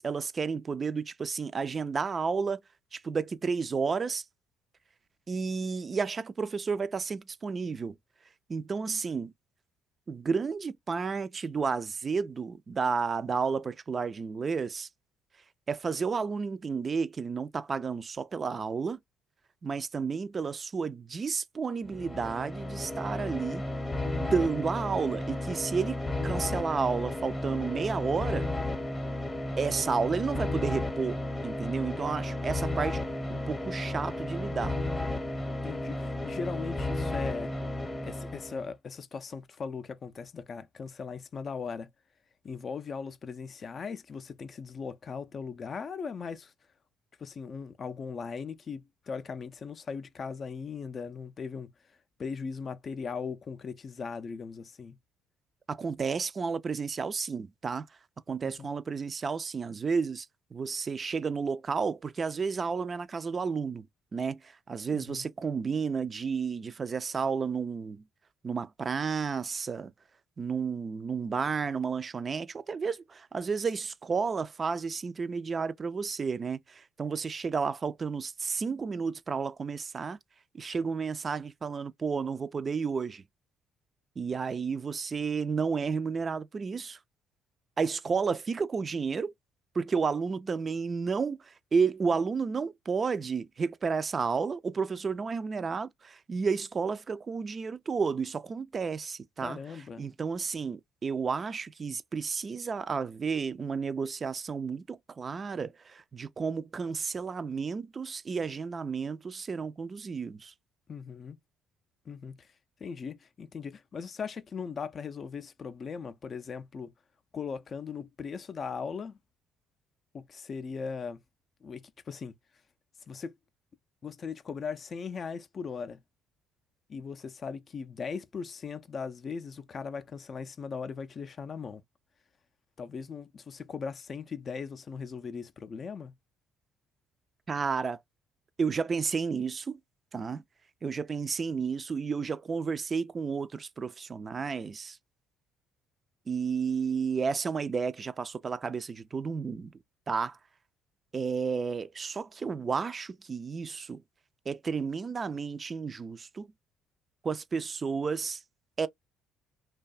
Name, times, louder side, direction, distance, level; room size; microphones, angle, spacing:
voice 1, 0.0-2.6 2.9-4.2 5.3-8.0 8.5-9.3 10.1-14.9 15.7-19.0 19.6-23.6 24.1-28.5 29.6-33.0 33.3-34.8 55.7-57.9 58.3-60.3 60.5-63.9 64.1-68.0 68.4-69.9 70.4-80.2 80.5-83.2 84.2-87.0 87.8-89.3 89.7-110.5 137.5-138.0 138.6-139.8 140.1-140.4 140.8-145.0 146.3-149.7 150.1-150.4 151.1-154.0 154.5-156.5 157.2-158.4 158.8-158.9, right 5 dB, 40° right, 0.3 m, -32 dB
sound 1, 21.9-38.7, left 1 dB, 20° left, 0.7 m, -33 dB
voice 2, 35.6-37.5 38.0-41.9 42.4-46.5 47.2-51.7 52.2-55.0 58.4-58.7 64.9-65.2 99.4-100.0 110.9-111.4 112.1-112.5 112.8-116.9 117.3-119.2 120.1-121.2 121.6-122.3 123.1-123.4 124.0-126.0 126.9-131.8 132.8-136.1, left 5 dB, 45° left, 0.4 m, -39 dB
2.6 x 2.2 x 2.3 m
hypercardioid pair, 60°, 0 cm